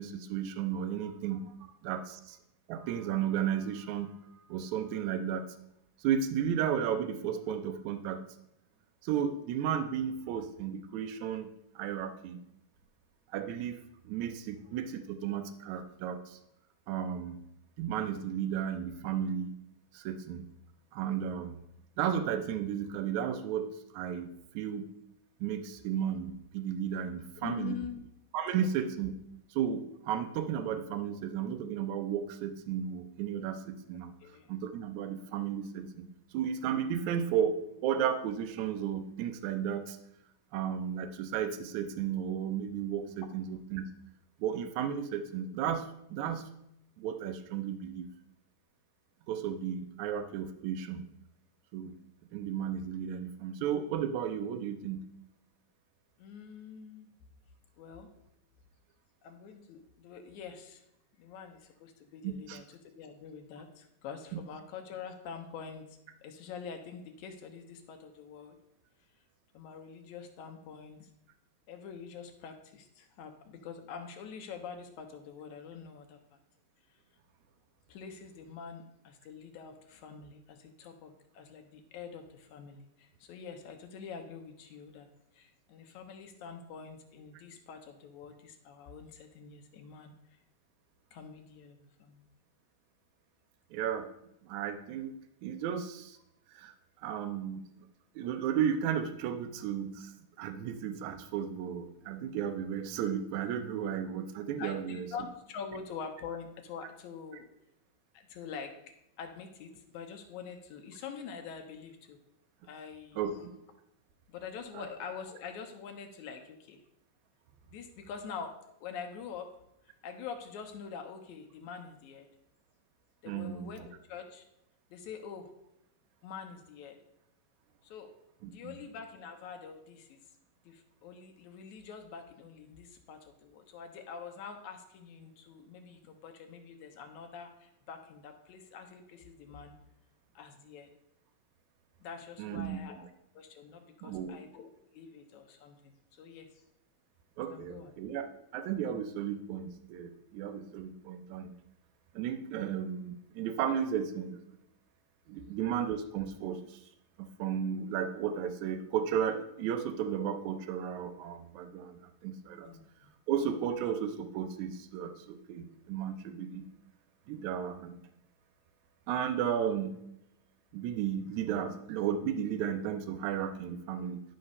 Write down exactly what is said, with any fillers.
situation or anything that pertains an organization or something like that. So it's the leader that will be the first point of contact. So the man being first in the creation hierarchy, I believe makes it makes it automatic that um, the man is the leader in the family setting, and um, that's what I think. Basically, that's what I feel makes a man be the leader in the family family setting. So I'm talking about the family setting. I'm not talking about work setting or any other setting now. I'm talking about the family setting. So it can be different for other positions or things like that, um, like society setting or maybe work settings or things. But in family settings, that's that's what I strongly believe because of the hierarchy of creation. So I think the man is the leader in the family. So what about you? What do you think? Mm, well, I'm going to do it. Yes, the man is supposed to be the leader. I totally agree with that. Because from our cultural standpoint, especially I think the case studies this part of the world, from a religious standpoint, every religious practice have, because I'm surely sure about this part of the world, I don't know other part, places the man as the leader of the family, as the top of, the, as like the head of the family. So yes, I totally agree with you that in the family standpoint, in this part of the world, this our own setting, yes, a man can be the head of the family. Yeah, I think it's just um you know, although you kind of struggle to admit it at first, but I think you have a very solid. But I don't know why, but I think you I have a did very not solid. struggle to a point to to to like admit it, but I just wanted to. It's something that I believe too. I Oh, but I just wa- I was I just wanted to like okay this because now when I grew up, I grew up to just know that okay the man is the head. Then when we went to mm, church, they say oh man is the head. So the only backing I've had of this is the f- only the religious backing only in this part of the world. So I did, I was now asking you into maybe you can portray maybe there's another backing that place actually places the man as the head. That's just why I asked mm, the question, not because I oh, don't believe it or something. So yes, you can okay, go on. okay, yeah. I think you have a solid point there. You have a solid point, and I think um, in the family setting, the demand just comes first from like what I said, cultural. You also talked about cultural um, background and things like that. Also, culture also supports it. So that's okay. The man should be the leader and, and um, be the leader or be the leader in terms of hierarchy in the family.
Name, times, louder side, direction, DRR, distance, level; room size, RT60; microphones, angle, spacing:
voice 1, 0.0-1.5 1.8-2.4 2.7-4.2 4.5-5.5 6.0-8.2 9.0-12.4 13.3-13.8 14.0-16.4 16.9-17.4 17.8-19.6 19.9-20.5 20.9-21.6 22.0-23.7 23.9-24.3 24.5-24.9 25.4-27.8 28.3-29.2 29.5-34.1 34.5-36.1 36.3-40.0 40.5-43.9 44.4-46.4 47.0-48.1 49.3-51.1 51.7-51.9 52.3-55.1 62.2-62.6 64.3-64.4 93.7-94.1 94.4-95.1 95.4-96.2 96.5-96.7 97.0-97.7 98.1-100.1 100.4-105.1 113.2-113.3 114.7-114.8 123.3-123.7 128.4-128.7 142.4-142.8 144.0-144.4 147.4-148.3 148.5-151.5 152.1-154.4 155.3-156.8 157.2-162.7 163.3-166.7 167.3-168.0 169.1-170.0 170.7-174.2, right 8 dB, 80° right, 6 dB, 1.7 m, -34 dB
voice 2, 27.4-28.0 28.6-28.7 34.2-34.5 56.2-57.1 57.8-58.1 59.2-60.8 61.2-68.6 69.5-71.1 71.7-76.2 77.9-85.1 85.3-90.1 91.1-92.2 104.6-107.5 108.1-108.7 109.2-112.2 112.6-113.5 114.3-116.8 117.7-118.5 118.8-119.5 120.0-122.3 123.2-124.4 124.9-125.5 126.2-127.0 127.8-128.1 128.5-130.2 130.7-139.8 140.4-140.9 142.0-143.1 143.3-144.7 144.9-146.5 147.5-147.9 162.6-162.8, left 6 dB, 75° left, 5 dB, 1.9 m, -45 dB
11.0 x 3.9 x 5.3 m, 0.81 s
omnidirectional pair, 4.0 m